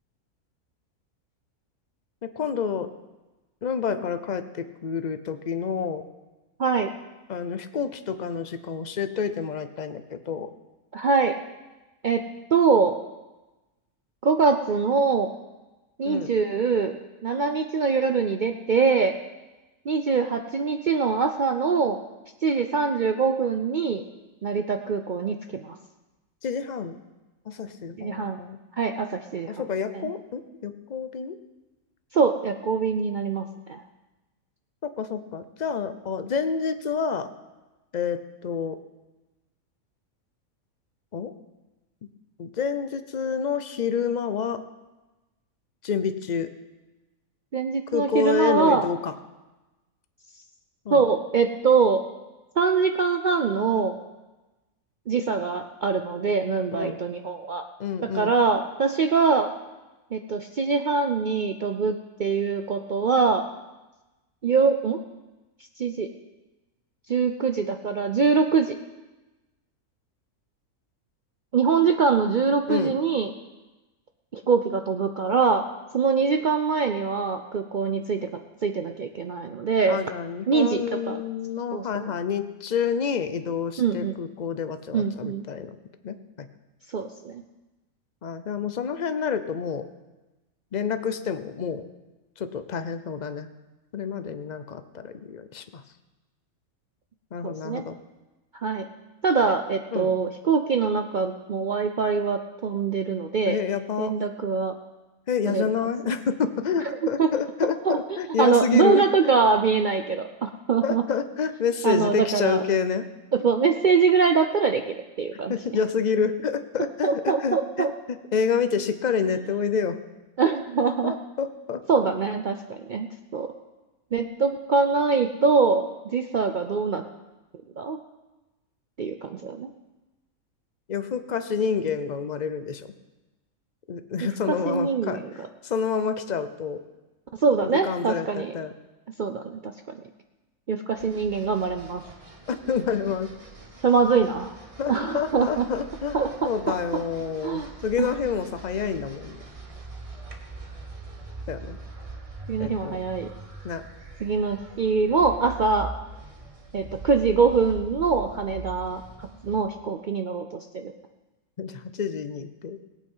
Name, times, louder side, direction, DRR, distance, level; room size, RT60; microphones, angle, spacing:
voice 1, 2.2-2.9 3.6-6.0 7.3-10.5 16.0-16.3 26.4-27.0 27.5-28.6 29.5-31.4 34.8-37.3 37.9-38.8 41.1-41.3 42.4-44.6 45.8-46.5 47.9-49.1 50.9-51.0 56.7-57.0 57.8-58.3 72.7-72.9 79.8-85.8 86.0-86.5 88.2-89.9 90.7-91.8 92.4-93.5 93.9-95.8 97.3-97.9 99.5-99.6 99.9-100.1 103.5-104.1 105.3-109.0 110.8-113.1 115.5-117.9 118.3-120.0 121.0-122.1 130.9-132.9 133.9-135.2 135.6-136.8 137.6-138.7 142.5-143.3 144.8-146.2 146.4-149.4 151.5-151.8 152.6-153.0 153.6-153.8 161.6-162.8, left 6 dB, 50° left, 10 dB, 0.5 m, -28 dB
voice 2, 6.6-6.9 10.9-11.3 12.0-12.2 12.5-13.0 14.2-15.3 16.0-17.0 17.2-19.2 19.9-22.0 22.4-24.0 24.4-25.8 28.0-28.4 28.8-29.5 29.9-30.1 32.1-33.8 47.5-48.9 50.9-52.0 52.6-54.0 55.1-57.7 58.1-59.5 60.1-63.4 64.4-65.0 65.8-66.1 67.1-68.7 71.5-73.3 74.3-75.7 75.9-78.3 78.6-80.0 80.5-81.2 81.7-82.1 83.8-84.1 84.9-85.4 86.9-87.4 97.4-97.8 98.6-98.9 99.2-103.6 104.0-104.7 105.4-105.6 107.2-107.3 107.9-111.0 111.8-112.6 113.4-115.5 117.0-117.9 120.4-121.1 121.9-123.5 124.1-127.0 127.8-128.0 129.0-129.7 134.5-135.3 137.4-138.5 139.2-139.7 140.7-142.0 143.8-144.5 144.9-145.7 146.1-146.5 147.4-147.7 148.0-148.1 152.5-153.3 154.2-155.9 156.7-160.9, right 5 dB, 70° right, 6 dB, 0.4 m, -23 dB
sound 1, 141.0-159.6, right 3 dB, 25° right, 1.2 m, -42 dB
18.0 x 8.5 x 5.5 m, 1.1 s
omnidirectional pair, 1.6 m